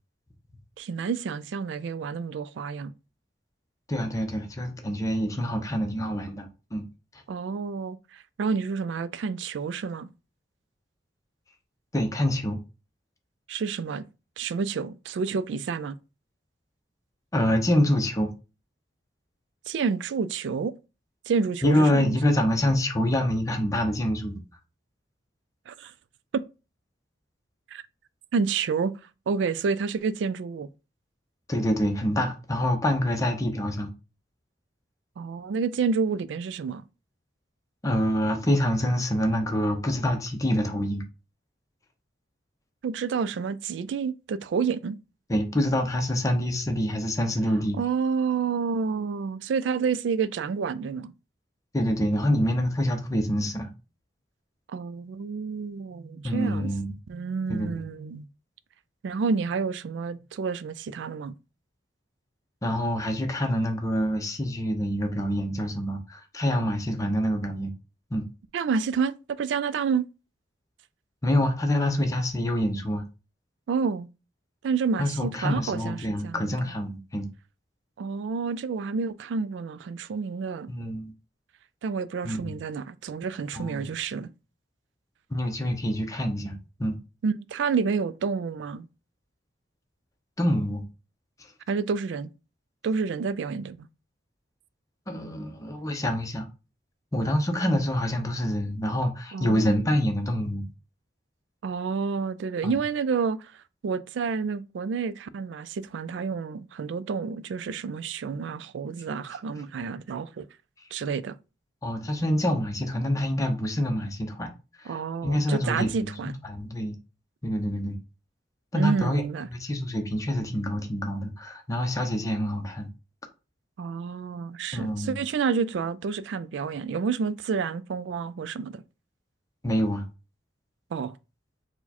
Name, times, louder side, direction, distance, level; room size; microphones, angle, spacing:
voice 1, 0.8-2.9 7.3-10.1 13.5-14.0 14.4-16.0 19.7-20.7 21.3-22.2 25.7-25.9 26.3-26.4 27.7-27.8 28.3-29.0 29.3-30.7 35.2-36.8 42.8-45.0 47.8-51.1 54.7-56.7 57.1-58.3 59.0-61.3 68.5-70.1 73.7-74.1 74.6-76.7 78.0-80.7 81.8-84.3 87.2-88.9 91.7-92.3 92.8-93.8 99.3-99.8 101.6-103.5 103.8-110.5 110.9-111.3 114.9-116.3 118.7-119.5 123.8-128.8 130.9-131.2, right 5 dB, 80° right, 0.3 m, -29 dB
voice 2, 3.9-6.9 7.1-7.2 11.9-12.6 17.3-18.3 21.6-24.4 31.5-33.9 37.8-41.0 45.3-47.8 51.7-53.7 56.2-56.9 57.5-57.8 62.6-67.7 68.1-68.3 71.2-73.0 75.0-77.3 80.7-81.1 82.2-82.6 83.5-83.9 85.3-87.0 90.4-90.8 95.1-96.5 97.1-100.7 102.6-102.7 111.8-114.5 114.8-116.1 116.4-117.0 117.4-118.0 118.7-119.2 119.5-122.9 124.7-125.2 129.6-130.0, equal, 20° left, 0.7 m, -26 dB
4.6 x 2.2 x 4.1 m
head